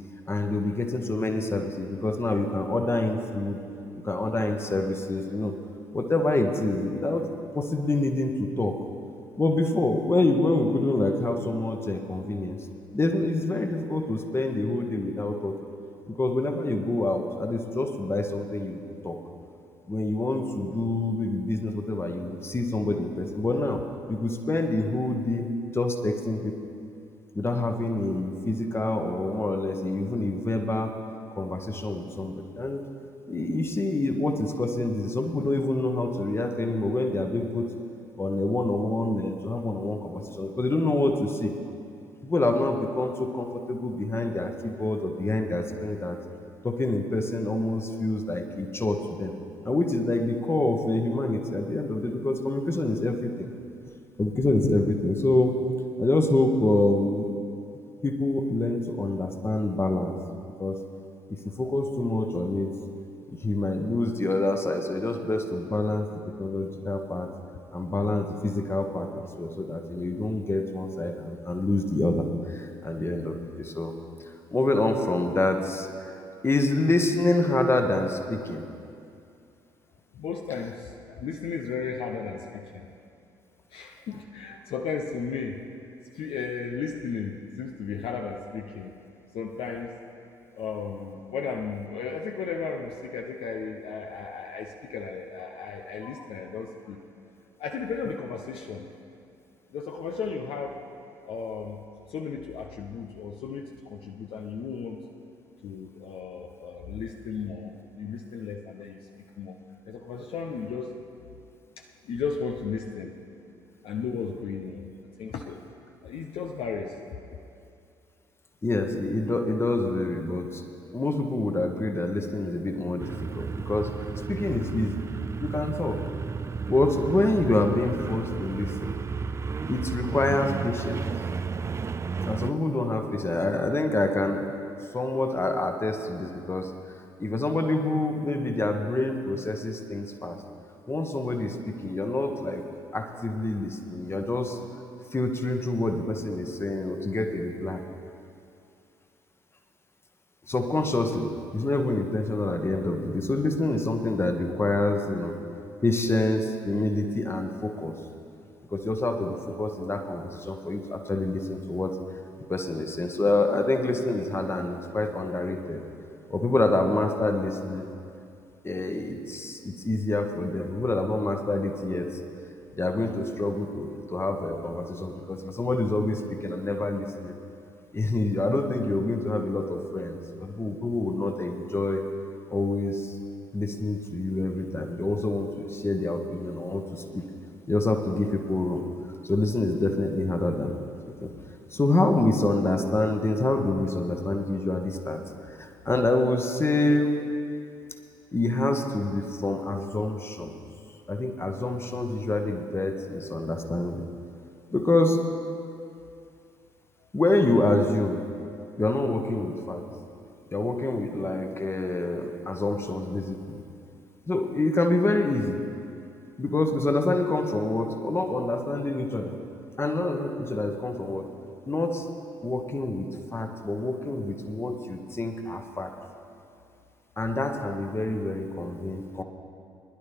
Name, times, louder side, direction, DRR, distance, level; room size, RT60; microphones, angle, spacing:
voice 1, 0.3-3.6 4.0-5.5 5.9-7.3 7.5-8.8 9.4-12.6 12.9-15.5 16.2-19.2 19.9-23.8 24.1-26.5 27.3-30.9 31.4-32.8 33.3-37.7 38.2-41.5 42.2-46.2 46.6-49.3 49.6-53.5 54.2-55.5 56.0-57.3 58.0-60.2 60.6-60.8 61.6-62.7 63.4-66.1 66.4-67.3 67.7-72.3 72.5-73.9 74.5-75.9 76.4-78.6 118.6-120.6 120.9-123.9 124.3-125.0 125.4-126.0 126.7-128.9 129.7-131.1 132.3-134.5 134.9-136.7 137.2-140.4 140.9-142.6 142.9-144.6 145.1-147.8 150.5-155.3 155.8-157.9 158.7-161.9 162.5-165.8 166.3-167.9 168.6-172.2 172.8-177.3 177.9-182.0 182.5-183.1 183.5-187.2 187.7-188.8 189.3-190.8 191.2-191.3 191.7-195.2 195.6-197.2 198.3-200.5 201.1-204.0 204.7-205.2 207.1-208.2 208.8-209.9 210.5-213.6 214.3-215.6 216.4-219.3 219.8-221.3 221.7-222.0 222.4-225.9 227.2-229.2, left 2 dB, 20° left, 5 dB, 1.3 m, -27 dB
voice 2, 80.1-82.9 83.7-85.6 86.1-88.9 89.3-90.0 90.6-97.0 97.6-98.9 99.7-100.8 101.2-101.8 102.1-105.0 105.6-109.1 109.4-109.6 109.9-110.9 111.8-113.1 113.8-114.9 115.2-115.6 116.0-117.0, left 6 dB, 55° left, 3 dB, 0.7 m, -35 dB
sound 1, 123.0-132.5, right 5 dB, 25° right, 0.5 m, -33 dB
21.5 x 11.0 x 3.5 m, 2.5 s
figure-of-eight pair, 45°, 11 cm